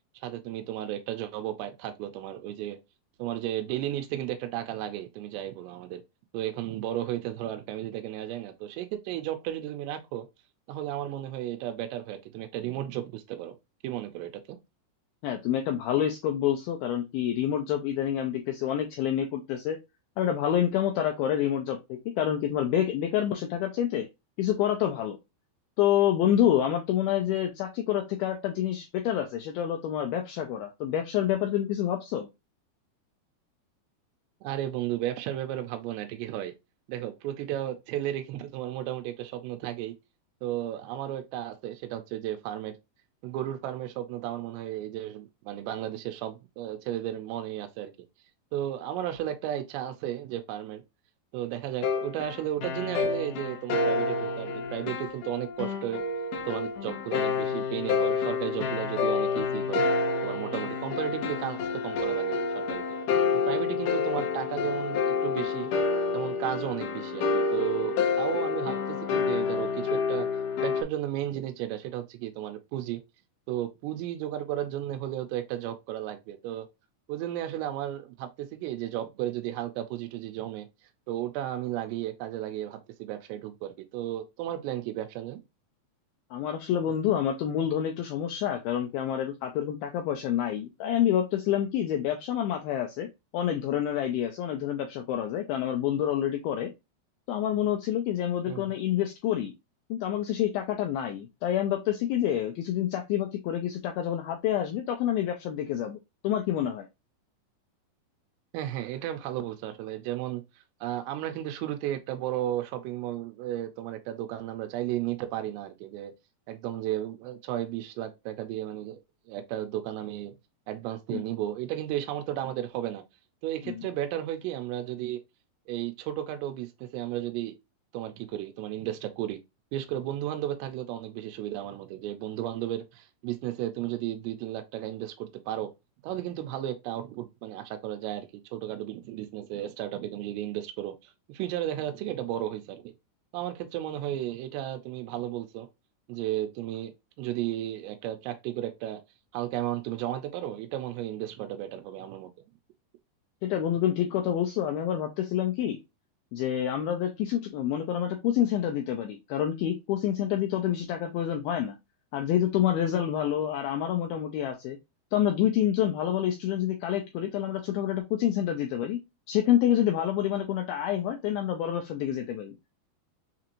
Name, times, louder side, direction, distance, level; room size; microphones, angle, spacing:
voice 1, 0.1-2.8 3.2-6.0 6.3-10.3 10.7-13.6 13.8-14.6 34.4-36.5 36.9-39.9 40.4-42.8 43.2-47.9 48.5-50.8 51.3-56.0 56.5-59.8 60.2-62.8 63.3-65.7 66.1-70.3 70.6-73.0 73.5-76.7 77.1-80.7 81.1-85.4 98.5-98.6 108.5-116.1 116.5-119.0 119.3-120.3 120.7-123.0 123.4-125.2 125.7-127.5 127.9-129.4 129.7-135.7 136.0-142.9 143.3-145.7 146.1-149.0 149.3-152.3, right 13 dB, 90° right, 2.8 m, -34 dB
voice 2, 15.2-19.8 20.2-24.1 24.4-25.2 25.8-32.3 86.3-96.7 97.3-99.5 99.9-106.0 106.2-106.9 121.1-121.2 123.7-123.9 153.4-155.8 156.3-161.8 162.1-164.8 165.1-169.0 169.3-172.5, left 10 dB, 90° left, 2.1 m, -27 dB
sound 1, 51.8-70.8, left 4 dB, 75° left, 2.0 m, -28 dB
6.4 x 2.5 x 2.9 m
omnidirectional pair, 4.9 m